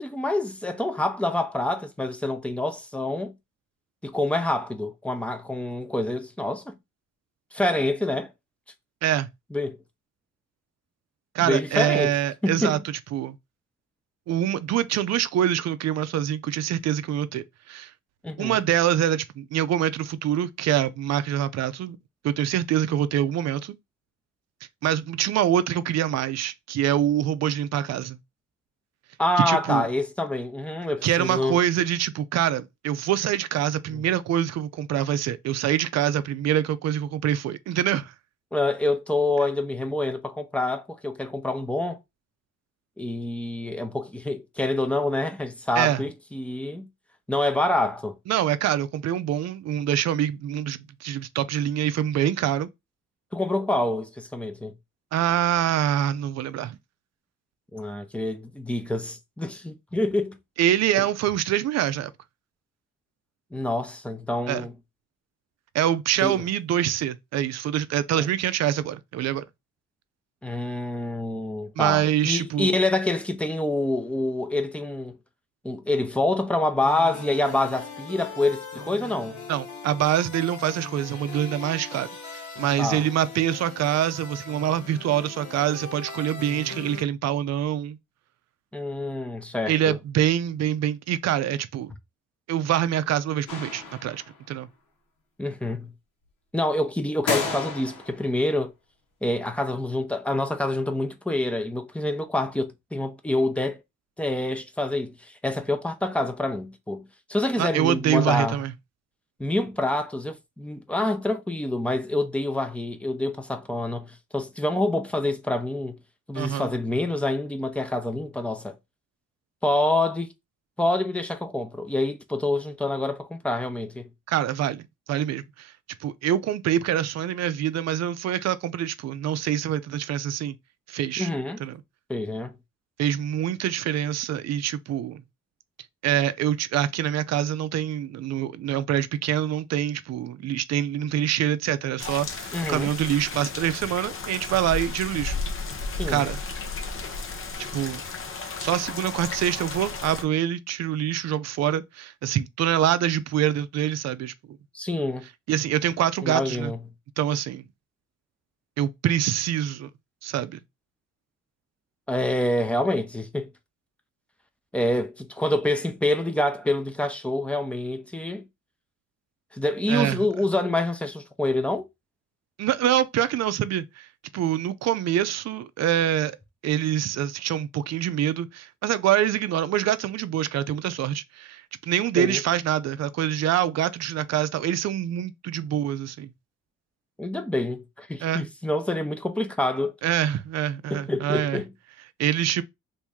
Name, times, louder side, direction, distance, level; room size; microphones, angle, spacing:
voice 1, 0.0-3.3 4.0-6.7 7.5-8.3 9.5-9.8 11.4-12.1 12.4-12.8 18.2-18.6 29.2-31.6 33.9-34.1 38.5-42.0 43.0-46.9 47.3-48.1 53.3-54.7 57.7-60.3 63.5-64.8 66.2-66.4 68.2-68.3 70.4-75.2 75.6-79.4 82.8-83.0 88.7-89.9 95.4-95.9 96.5-98.7 99.2-103.8 104.2-108.6 109.4-116.0 116.3-118.8 119.6-120.3 120.8-124.1 131.2-131.6 132.1-132.6 142.5-142.9 146.0-146.3 154.7-155.2 156.2-156.8 162.1-163.5 164.7-168.4 169.5-171.9 182.1-182.4 187.2-189.9 190.9-191.7, left 1 dB, 5° left, 0.6 m, -27 dB
voice 2, 11.3-12.8 13.1-13.4 14.3-17.9 18.4-22.0 22.2-23.8 24.8-28.2 29.4-29.9 31.0-38.1 45.7-46.0 48.3-52.7 55.1-56.8 60.6-62.1 64.5-64.7 65.7-69.4 71.8-72.8 79.5-88.0 89.7-91.9 92.5-94.7 107.6-108.7 116.4-116.7 124.3-125.7 126.0-130.6 130.9-131.3 131.6-131.8 133.0-135.2 136.0-145.3 146.1-146.4 147.7-148.0 148.6-154.6 155.5-156.7 157.2-157.6 158.8-159.9 160.2-160.6 169.9-170.2 172.6-174.1 174.3-176.3 176.6-186.3 188.2-188.5 190.0-191.6 192.2-192.6, right 11 dB, 60° right, 0.5 m, -25 dB
sound 1, 76.8-87.0, left 4 dB, 70° left, 1.3 m, -40 dB
sound 2, 93.5-94.4 97.3-98.3, left 3 dB, 90° left, 1.1 m, -31 dB
sound 3, 142.0-150.2, left 4 dB, 45° left, 0.7 m, -34 dB
3.0 x 2.7 x 3.5 m
cardioid pair, 90°, 30 cm